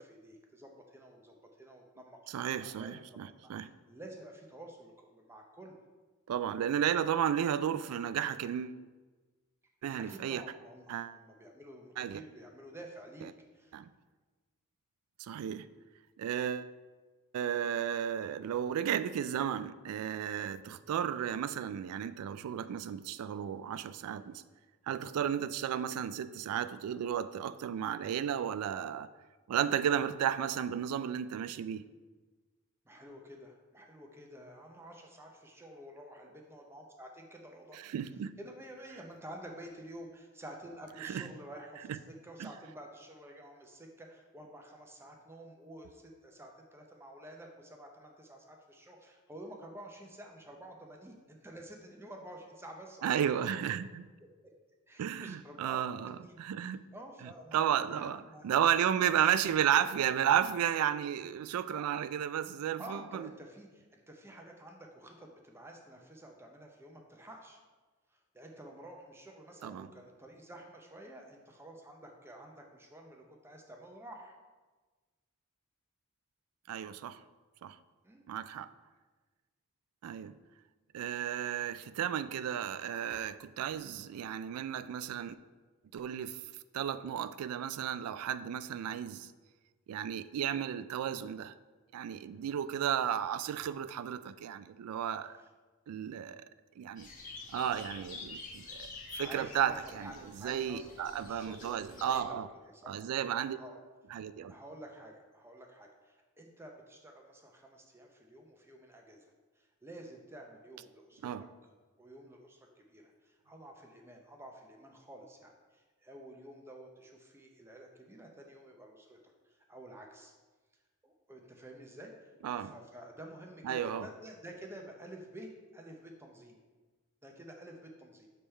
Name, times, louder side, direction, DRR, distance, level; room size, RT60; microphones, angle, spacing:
voice 1, 0.0-3.0 3.4-5.8 10.0-13.3 13.5-13.8 32.9-37.8 38.4-42.0 42.2-53.3 54.9-56.4 56.9-58.5 62.8-67.6 68.1-74.4 78.0-78.3 95.4-95.5 99.1-102.4 102.7-103.0 103.3-103.8 104.5-109.2 109.6-111.3 112.0-120.3 121.0-126.6 127.2-128.3, right 1 dB, 10° right, 2 dB, 0.6 m, -50 dB
voice 2, 2.3-3.7 6.3-8.8 9.8-10.4 10.9-11.2 12.0-12.2 13.2-13.3 13.7-13.9 15.2-15.7 16.2-16.7 17.3-24.4 24.9-29.1 29.5-31.8 37.7-38.4 41.0-41.3 41.9-42.0 42.4-42.5 53.0-54.1 55.0-56.8 57.2-63.3 69.6-69.9 76.7-77.2 77.6-77.8 78.3-78.7 80.0-80.3 80.9-85.4 85.9-86.4 86.7-89.3 89.9-91.5 91.9-95.4 95.9-96.4 96.8-97.1 97.5-98.9 99.1-102.5 102.9-103.6 104.1-104.5 111.2-111.4 122.4-122.7 123.6-124.1, right 9 dB, 85° right, 16 dB, 0.3 m, -33 dB
sound 1, 97.0-102.2, left 3 dB, 35° left, 0.9 m, -48 dB
7.1 x 3.3 x 4.3 m, 1.3 s
head